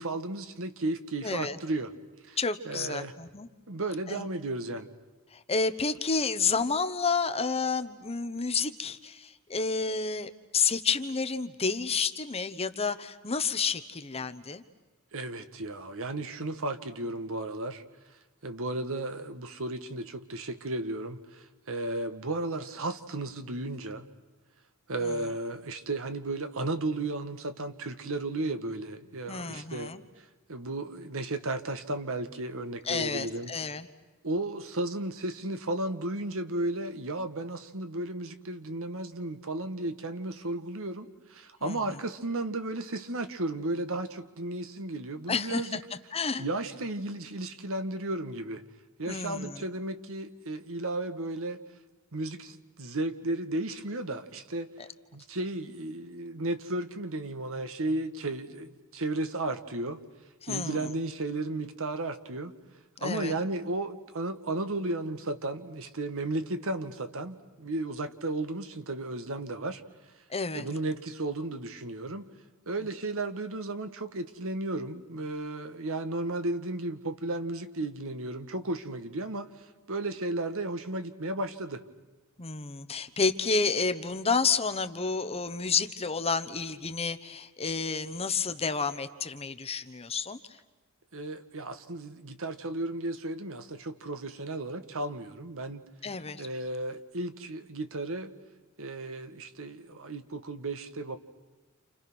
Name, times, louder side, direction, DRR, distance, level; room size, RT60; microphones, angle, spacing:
voice 1, 0.0-1.9 2.2-2.4 2.6-3.1 3.7-4.9 15.1-17.8 18.4-24.1 24.9-29.9 30.2-33.5 34.2-45.8 46.4-48.6 49.0-51.6 52.1-54.7 55.1-60.0 60.5-62.5 63.0-69.8 70.5-72.3 72.7-81.8 91.1-95.8 96.4-98.3 98.8-101.2, right 2 dB, 65° right, 9 dB, 1.5 m, -34 dB
voice 2, 1.2-1.6 2.4-3.5 4.1-4.3 5.3-14.6 25.0-25.2 29.3-30.0 32.9-33.9 41.6-41.8 45.3-45.8 46.1-46.4 49.1-49.6 54.8-54.9 60.4-60.9 63.0-63.4 70.3-70.7 82.4-90.4 96.0-96.5, left 5 dB, 25° left, 11 dB, 1.0 m, -30 dB
29.5 x 29.0 x 6.2 m, 1.1 s
head